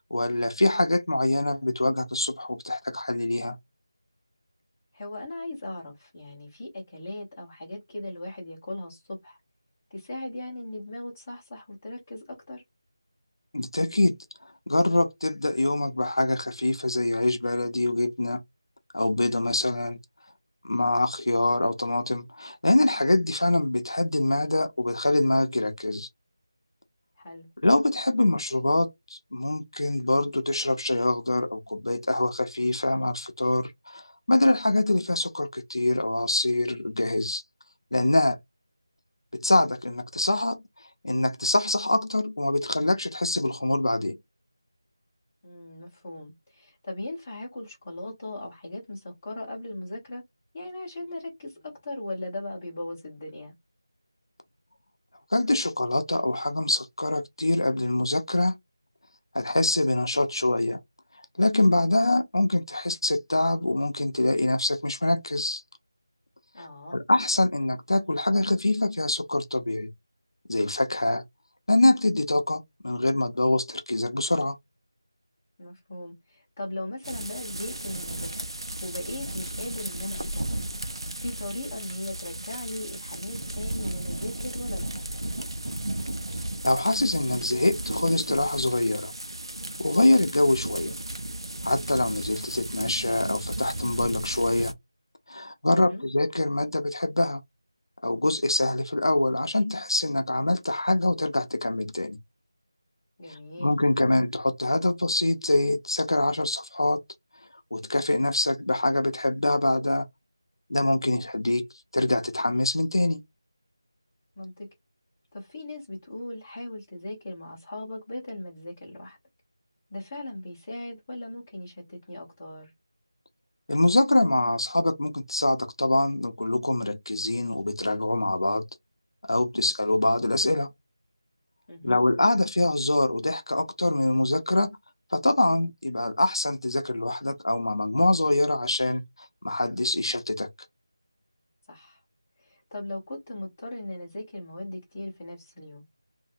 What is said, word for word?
والّا في حاجات معيّنة بتواجهك الصبح وبتحتاج حل ليها؟ هو أنا عايزة أعرف يعني في أكلات أو حاجات كده الواحد ياكلها الصبح تساعد يعني إن دماغه تصحصح وتركّز أكتر؟ بالتأكيد، جرّب تبدأ يومك بحاجة خفيفة زي عيش بلدي وجبنة أو بيضة مثلًا مع خيار أو طماطم، لإن الحاجات دي فعلًا بتهدّي المعدة وبتخلّي دماغك يركّز. حلو. لو بتحب المشروبات ممكن برضه تشرب شاي أخضر أو كوباية قهوة خفيفة مع الفطار بدل الحاجات اللي فيها سكر كتير أو عصير جاهز، لأنها بتساعدك إنك تصح إنك تصحصح أكتر وما بتخلّكش تحس بالخمول بعدين. إمم، مفهوم. طب ينفع آكل شوكولاتة أو حاجات مسكّرة قبل المذاكرة؟ يعني عشان أركّز أكتر والّا ده بقى بيبوّظ الدنيا؟ لو كلت شوكولاتة أو حاجة مسكرة كتير قبل المذاكرة هتحس بنشاط شوية، لكن بعدها ممكن تحس بتعب وممكن تلاقي نفسك مش مركّز. آه. الأحسن إنك تاكل حاجة خفيفة فيها سكر طبيعي زي الفاكهة لأنها بتدي طاقة من غير ما تبوظ تركيزك بسرعة. مفهوم. طب لو مثلًا بقى زهقت من المذاكرة وبقيت مش قادر إن أنا أكمّل، في طريقة إن هي ترجّع لي الحماس تاني إن أنا أذاكر والّا لأ؟ لو حاسس إنك زهقت خد استراحة صغيرة وغير الجو شوية، حتى لو نزلت تتمشى أو فتحت موبايلك شوية. جرب اهم. تذاكر مادة بتحبها أو جزء سهل في الأول عشان تحس إنك عملت حاجة وترجع تكمل تاني. جميل. ممكن كمان تحط هدف بسيط زي تذاكر عشر صفحات وتكافئ نفسك بحاجة بتحبها بعدها، ده ممكن يخليك ترجع تتحمس من تاني. منطقي. طب في ناس بتقول حاول تذاكر مع أصحابك بدل ما تذاكر لوحدك، ده فعلًا بيساعد والّا ممكن يشتتني أكتر؟ المذاكرة مع أصحابك ممكن تساعدك طبعا لو كلكم مركزين وبتراجعوا مع بعض أو بتسألوا بعض الأسئلة. اهم. لو القعدة فيها هزار وضحك أكتر من المذاكرة فطبعا يبقى الأحسن تذاكر لوحدك أو مع مجموعة صغيرة عشان محدش يشتتك. صح. طب لو كنت مضطر إن أنا أذاكر مواد كتير في نفس اليوم،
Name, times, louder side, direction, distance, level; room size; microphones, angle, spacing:
voice 1, 0.1-3.6 13.5-14.2 14.7-18.4 18.9-20.0 20.6-26.1 27.6-37.4 37.9-38.4 39.3-40.6 41.0-44.2 55.3-58.5 59.3-60.8 61.4-65.6 66.6-69.9 70.5-71.2 71.7-74.6 86.6-89.1 89.8-90.9 91.6-94.7 95.3-97.4 98.0-102.2 103.6-107.0 107.7-110.1 110.7-111.6 111.9-113.2 123.7-128.6 129.3-130.7 131.8-134.8 135.1-139.0 139.4-140.5, left 2 dB, 65° left, 0.7 m, -24 dB
voice 2, 4.9-9.4 9.9-12.6 27.2-27.5 45.4-50.2 50.5-53.5 66.5-67.0 75.6-78.3 78.8-80.6 81.2-84.9 95.7-96.0 103.2-103.8 114.4-114.7 115.3-119.2 119.9-122.7 131.7-132.0 141.7-142.0 142.4-145.8, left 1 dB, 10° left, 0.9 m, -38 dB
sound 1, 77.0-94.7, right 1 dB, 85° right, 0.7 m, -35 dB
2.9 x 2.6 x 2.6 m
figure-of-eight pair, 180°, 2 cm